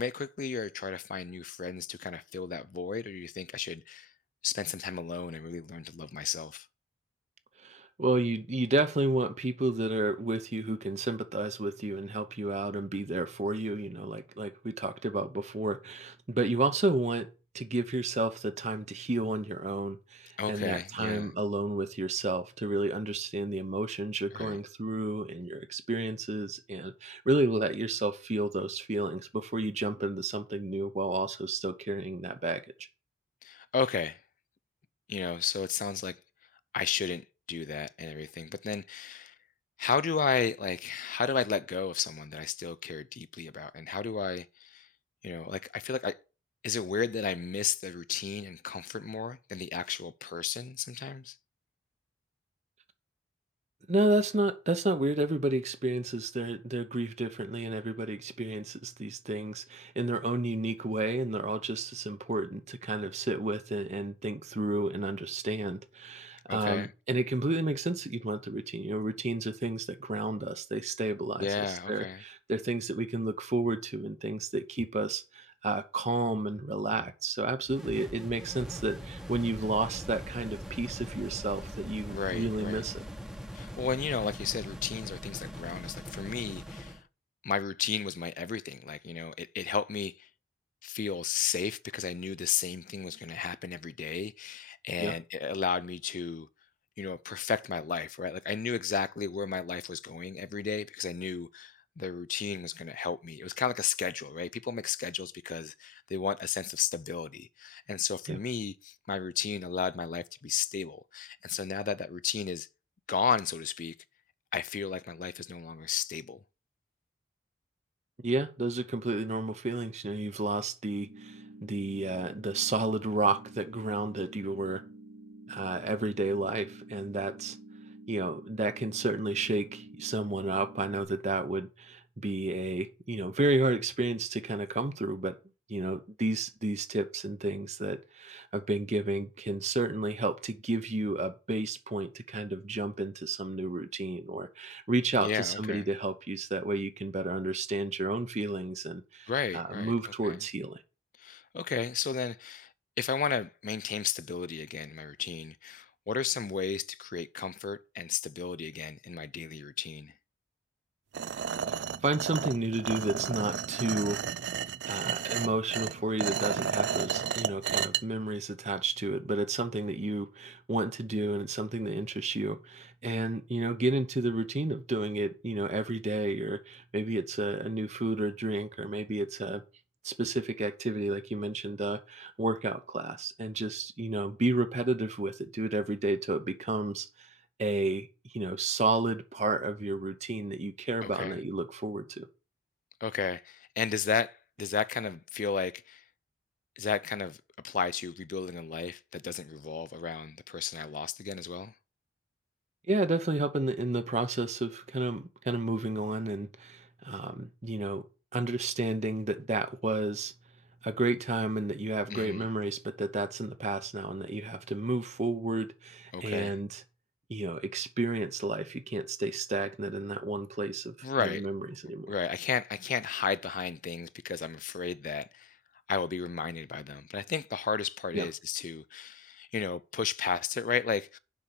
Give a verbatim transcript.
it quickly or try to find new friends to kind of fill that void? Or do you think I should spend some time alone and really learn to love myself? Well, you you definitely want people that are with you who can sympathize with you and help you out and be there for you, you know, like like we talked about before. But you also want to give yourself the time to heal on your own and that Okay, yeah. time alone with yourself to really understand the emotions you're Right. going through and your experiences and really let yourself feel those feelings before you jump into something new while also still carrying that baggage. Okay. You know, so it sounds like I shouldn't do that and everything. But then how do I like how do I let go of someone that I still care deeply about? And how do I, you know, like I feel like I is it weird that I miss the routine and comfort more than the actual person sometimes? No, that's not that's not weird. Everybody experiences their their grief differently, and everybody experiences these things in their own unique way, and they're all just as important to kind of sit with and, and think through and understand. Okay. Um, and it completely makes sense that you'd want the routine. You know, routines are things that ground us, they stabilize us. Yeah, They're okay. they're things that we can look forward to and things that keep us uh, calm and relaxed. So absolutely, it, it makes sense that when you've lost that kind of piece of yourself, that you Right, really right. miss it. Well, and you know, like you said, routines are things that ground us. Like for me, my routine was my everything. Like, you know, it, it helped me feel safe because I knew the same thing was going to happen every day. Yeah. And it allowed me to, you know, perfect my life, right? Like I knew exactly where my life was going every day because I knew the routine was going to help me. It was kind of like a schedule, right? People make schedules because they want a sense of stability. And so for Yeah. me, my routine allowed my life to be stable. And so now that that routine is gone, so to speak, I feel like my life is no longer stable. Yeah, those are completely normal feelings. You know, you've lost the the uh, the solid rock that grounded your uh, everyday life, and that's you know that can certainly shake someone up. I know that that would be a you know very hard experience to kind of come through, but you know these these tips and things that I've been giving can certainly help to give you a base point to kind of jump into some new routine or reach out to Yeah, somebody okay. to help you so that way you can better understand your own feelings and Right, uh, right. move towards Okay. healing. Okay. So then if I want to maintain stability again in my routine, what are some ways to create comfort and stability again in my daily routine? Find something new to do that's not too uh, emotional for you, that doesn't have those you know kind of memories attached to it, but it's something that you want to do and it's something that interests you, and you know get into the routine of doing it you know every day, or maybe it's a, a new food or drink, or maybe it's a specific activity like you mentioned, a workout class, and just you know be repetitive with it, do it every day till it becomes a you know solid part of your routine that you care about and Okay. that you look forward to. Okay. And does that does that kind of feel like does that kind of apply to rebuilding a life that doesn't revolve around the person I lost again as well? Yeah, definitely help in the in the process of kind of kind of moving on and um, you know understanding that that was a great time and that you have great Hmm. memories, but that that's in the past now and that you have to move forward Okay. and you know experience life. You can't stay stagnant in that one place of you know Right. memories anymore. Right. I can't I can't hide behind things because I'm afraid that I will be reminded by them. But I think the hardest part Yeah. is is to, you know, push past it, right? Like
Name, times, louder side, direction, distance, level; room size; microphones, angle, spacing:
voice 1, 0.0-4.1 4.4-6.7 20.4-21.3 24.3-24.6 33.4-34.2 35.1-36.2 36.7-39.3 39.8-44.9 45.2-46.2 46.6-51.4 66.5-66.9 71.4-72.2 82.1-82.8 83.5-87.0 87.4-90.3 90.8-96.5 97.0-112.7 113.1-113.9 114.5-116.4 145.2-145.9 149.3-149.9 150.2-150.4 151.2-152.7 153.0-160.1 191.0-191.4 193.0-196.0 196.8-197.4 197.6-201.7 212.1-212.5 216.1-216.6 221.0-221.5 222.1-225.6 225.9-231.2, left 6 dB, 45° left, 0.4 m, -33 dB
voice 2, 7.6-17.3 17.5-32.6 53.9-83.0 95.0-95.1 108.3-108.4 118.2-124.8 125.5-127.6 128.1-135.4 135.7-150.8 162.0-164.2 164.9-179.6 180.0-187.3 187.6-192.3 202.9-208.0 208.3-210.3 210.8-216.8 217.3-222.1 228.1-228.3, right 2 dB, 40° right, 0.9 m, -31 dB
sound 1, 77.7-87.0, equal, 5° right, 1.0 m, -42 dB
sound 2, 121.0-131.0, right 2 dB, 65° right, 1.9 m, -50 dB
sound 3, 161.1-168.0, right 7 dB, 85° right, 0.5 m, -32 dB
7.2 x 5.7 x 6.8 m
head